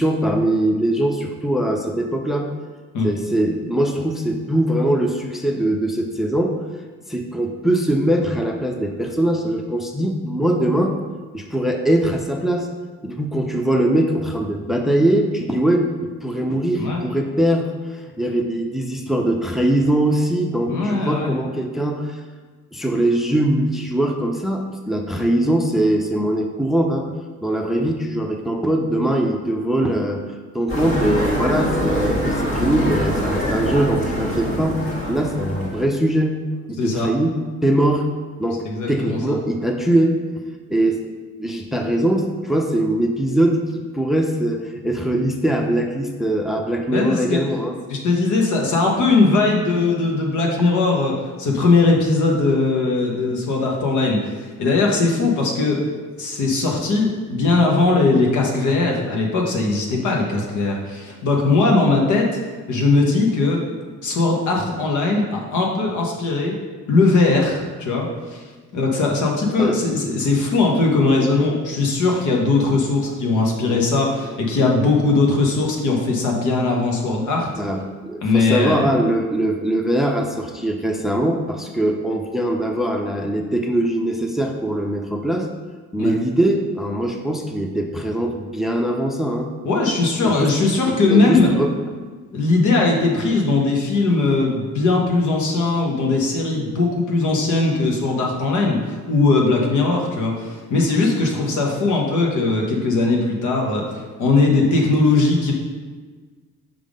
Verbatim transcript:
parmi les gens, surtout à cette époque-là. C'est, Mm. c'est, moi, je trouve que c'est d'où vraiment le succès de, de cette saison, c'est qu'on peut se mettre à la place des personnages. C'est-à-dire qu'on se dit, moi, demain, je pourrais être à sa place. Et du coup, quand tu vois le mec en train de batailler, tu te dis, ouais, il pourrait mourir, il Ouais. pourrait perdre. Il y avait des, des histoires de trahison aussi. Donc, Ouais, tu vois ouais. comment quelqu'un, sur les jeux multijoueurs comme ça, la trahison, c'est, c'est monnaie courante, hein. Dans la vraie vie, tu joues avec ton pote, demain, il te vole euh, ton compte et voilà, c'est, et c'est fini, et ça reste un jeu, donc tu t'inquiètes pas. Là, c'est un vrai sujet. Il C'est te ça. trahit, t'es mort. Donc, C'est exactement techniquement, ça. il t'a tué. Et j- t'as raison, tu vois, c'est un épisode qui pourrait se- être listé à Blacklist, euh, à Black Ouais, Mirror c'est- également, hein. Je te disais, ça, ça a un peu une vibe de, de- de Black Mirror, euh, ce premier épisode de, de Sword Art Online. Et d'ailleurs, c'est fou parce que c'est sorti bien avant les, les casques V R. À l'époque, ça n'existait pas, les casques V R. Donc moi, dans ma tête, je me dis que Sword Art Online a un peu inspiré le V R, tu vois. Donc ça- c'est un petit peu, c'est- c'est c'est fou un peu comme raisonnement. Je suis sûr qu'il y a d'autres sources qui ont inspiré ça et qu'il y a beaucoup d'autres sources qui ont fait ça bien avant Sword Art. Il faut Mais- savoir, hein, le, le- le V R a sorti récemment parce qu'on vient d'avoir la- les technologies nécessaires pour le mettre en place. Mais Ouais. l'idée, hein, moi je pense qu'il était présente bien avant ça, hein. Ouais, je suis sûr, je suis sûr que Donc, même juste, hop, l'idée a été prise dans des films euh, bien plus anciens ou dans des séries beaucoup plus anciennes que Sword Art Online ou euh, Black Mirror, tu vois. Mais c'est juste que je trouve ça fou un peu que quelques années plus tard, euh, on ait des technologies qui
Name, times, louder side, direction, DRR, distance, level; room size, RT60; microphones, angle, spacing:
voice 1, 0.0-2.5 3.0-6.6 7.1-11.0 11.3-12.7 13.0-22.2 22.7-27.1 27.4-30.2 30.5-34.8 35.1-36.4 36.7-38.1 38.4-40.1 40.7-41.0 41.4-43.6 43.9-47.8 69.6-69.8 73.7-73.9 77.6-85.5 85.9-89.5 90.4-90.5 90.9-91.7, right 1 dB, ahead, 3 dB, 0.5 m, -21 dB
voice 2, 20.7-21.3 36.8-37.1 38.6-39.4 46.9-47.4 47.9-55.8 56.2-62.4 62.7-63.6 64.0-66.6 66.9-68.4 68.7-77.5 78.2-78.8 86.0-86.1 89.6-91.5 92.3-105.5, left 3 dB, 80° left, 0 dB, 1.3 m, -19 dB
sound 1, 30.7-35.8, equal, 45° left, 1.8 m, -24 dB
5.6 x 3.6 x 5.1 m, 1.4 s
cardioid pair, 90°, 30 cm